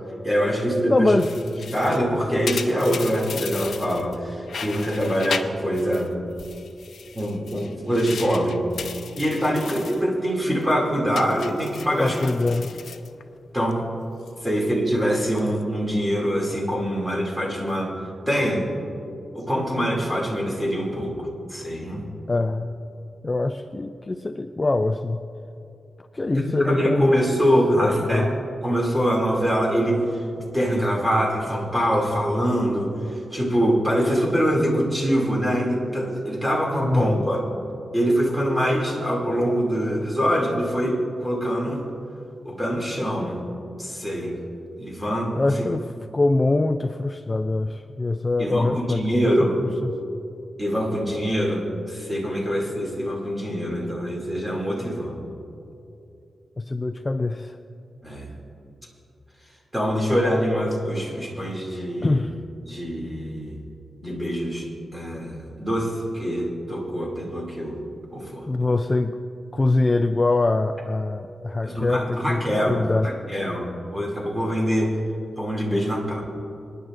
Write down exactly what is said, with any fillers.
É, eu acho que isso depende de cada, porque é isso que a outra artista dela fala, que ele quer trabalhar com coisa, com, com coisa de pobre. E ele tá ali porque ele tem filho para cuidar e tem que pagar as contas. Então, sei se ele tivesse um, um dinheiro assim como Maria de Fátima tem, o quanto Maria de Fátima ele seria um pouco, não sei. É, eu acho que, que seria igual, assim. Porque isso Quando ele começou a, é, começou a novela, ele de terno e gravata em São Paulo, falando, tipo, parecia super um executivo, né? Ele, ele tava com a pompa. Ele foi ficando mais, ao longo do episódio, ele foi colocando o pé no chão, sei, Ivan... Eu acho que ele ficou muito frustrado, eu acho. Ivan com dinheiro, Ivan com dinheiro, sei como é que vai ser esse Ivan com dinheiro, então talvez seja um outro Ivan. Vai ser dor de cabeça. É. Então, deixa eu olhar ali mais os, os pães de, de, de beijos é, doce que tocou, desbloqueou. Você cozinheiro igual a, a, a Raquel. A Raquel, Raquel. Daqui a pouco eu vou vender pão de beijo na Natal.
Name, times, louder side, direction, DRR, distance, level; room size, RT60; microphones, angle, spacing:
voice 1, 0.2-1.1 1.7-6.1 7.1-8.6 9.2-12.2 13.5-13.8 14.4-17.9 18.3-18.7 19.3-22.1 26.4-28.3 28.6-30.0 30.5-37.4 37.9-41.8 42.4-43.4 43.8-44.4 44.8-45.5 48.4-49.6 50.6-55.1 58.0-58.3 59.7-62.2 62.6-63.6 64.0-67.8 68.1-68.5 71.6-74.9 75.3-76.2, equal, 10° right, -3 dB, 2.5 m, -24 dB
voice 2, 0.8-1.4 12.0-12.8 22.3-22.8 23.2-25.2 26.1-27.1 27.7-28.3 36.8-37.3 45.4-49.9 56.6-57.6 62.0-62.3 68.5-69.2 69.5-73.1, left 2 dB, 25° left, 8 dB, 0.3 m, -23 dB
sound 1, 1.2-4.2 4.5-6.1 6.4-10.0 10.4-10.7 11.1-13.7 14.0-14.4 15.0-15.6, left 6 dB, 85° left, 0.5 m, -36 dB
25.5 x 10.0 x 2.5 m, 2.7 s
wide cardioid pair, 135°, 0 cm